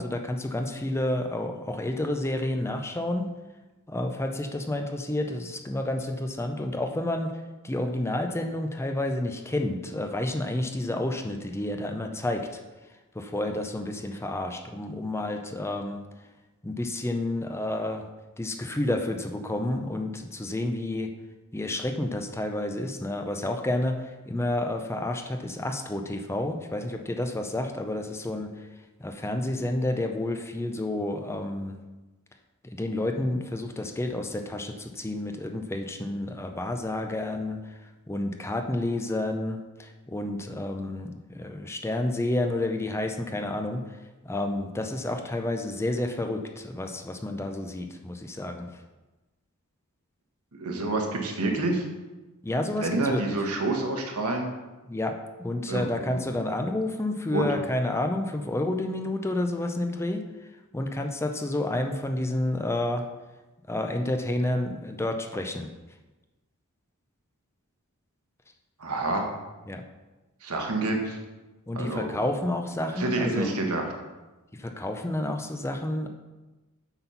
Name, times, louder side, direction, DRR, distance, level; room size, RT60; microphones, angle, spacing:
voice 1, 0.0-3.3 3.9-12.6 13.1-16.0 16.6-18.1 18.4-21.1 21.5-28.7 29.0-31.8 32.6-43.8 44.2-48.7 52.4-53.2 54.9-60.2 60.7-63.1 63.7-65.7 69.7-69.8 71.7-73.5 74.5-76.1, left 1 dB, 10° left, 5 dB, 0.5 m, -30 dB
voice 2, 50.5-51.9 52.8-54.5 55.7-56.2 57.3-57.4 68.8-69.3 70.4-71.2 71.7-72.1 73.0-73.9, right 2 dB, 75° right, 2 dB, 1.3 m, -28 dB
8.0 x 4.2 x 5.6 m, 1.1 s
head